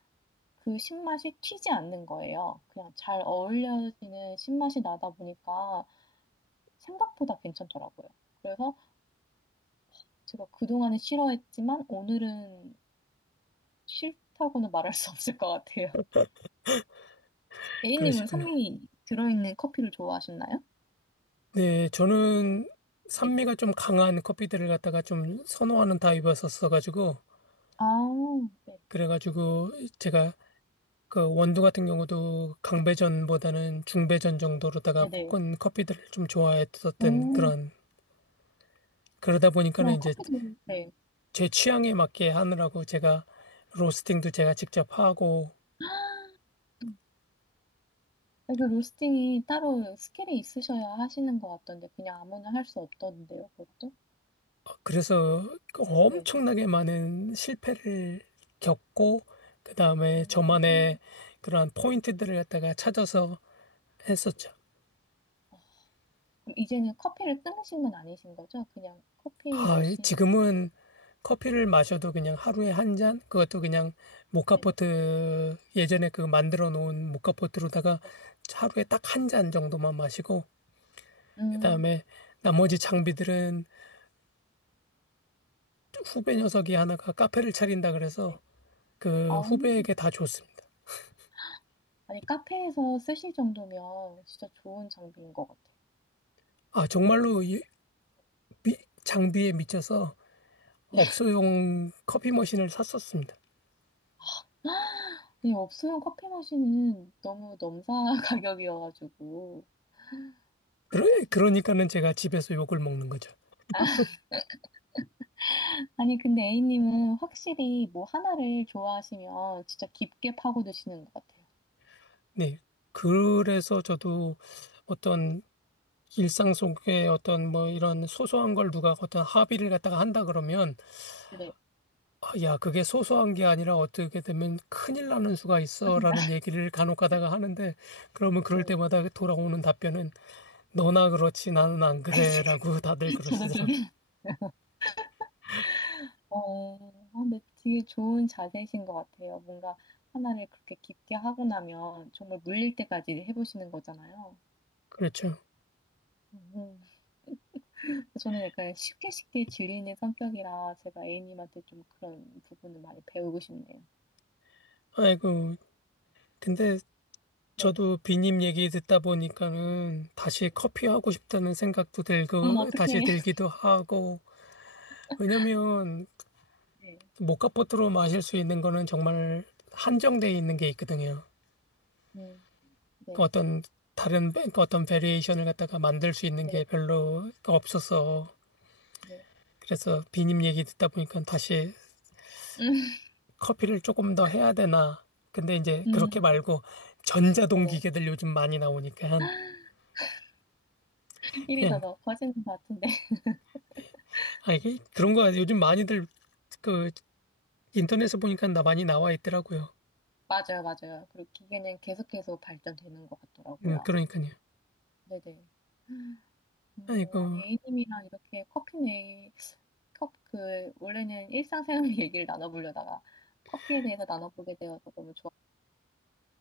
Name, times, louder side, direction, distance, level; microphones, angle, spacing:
voice 1, 0.7-5.8 6.9-7.9 8.4-8.7 10.3-12.7 13.9-14.1 14.4-16.0 17.8-20.6 27.8-28.8 35.0-35.3 37.0-37.5 39.8-40.0 40.2-40.9 45.8-46.4 46.8-47.0 48.5-53.5 53.8-53.9 56.1-56.2 60.7-60.9 61.8-61.9 66.5-69.0 69.4-70.1 81.4-81.8 88.3-88.4 89.3-89.9 91.4-91.6 92.1-95.5 100.9-101.2 104.2-109.6 110.1-110.3 111.0-111.1 113.7-114.6 114.9-115.1 115.4-121.1 131.3-131.5 136.0-136.3 138.5-138.7 142.1-142.6 143.0-143.9 144.2-144.5 144.8-149.7 150.1-150.8 151.1-154.3 156.3-156.8 157.3-157.4 157.8-163.8 167.6-167.7 172.4-173.2 175.1-175.5 176.8-177.0 182.1-182.4 183.1-183.2 186.5-186.6 189.0-189.2 192.6-193.1 194.2-194.3 195.8-196.2 197.5-197.8 199.2-199.6 199.9-200.3 201.2-203.4 204.1-204.4 210.3-213.1 213.4-213.8 215.1-215.4 215.9-216.2 216.8-219.5 220.0-223.0 223.7-225.3, left 1 dB, 20° left, 7.5 m, -32 dB
voice 2, 15.9-16.3 16.7-17.1 17.5-18.4 21.5-22.7 23.1-27.2 28.9-30.3 31.1-37.7 39.2-40.1 41.3-43.2 43.7-45.5 54.7-58.2 58.6-59.2 59.7-63.4 64.0-64.5 69.5-70.7 71.2-80.4 81.6-83.6 85.9-88.4 89.0-90.4 90.9-91.0 96.7-97.6 98.6-98.8 99.1-100.1 101.0-103.3 110.9-113.3 113.8-114.1 122.4-122.6 122.9-125.4 126.1-131.4 132.2-140.4 140.7-143.1 143.4-143.5 145.5-145.7 155.0-155.4 165.0-165.6 166.4-166.8 167.6-174.2 174.6-176.1 177.2-179.4 179.7-181.2 183.1-183.6 184.0-188.3 189.7-191.7 192.2-192.6 193.4-195.0 195.3-199.3 201.3-201.8 204.3-206.1 206.6-206.9 207.7-209.7 213.6-214.3 216.9-217.4 223.6-223.7, left 2 dB, 75° left, 5.7 m, -26 dB
head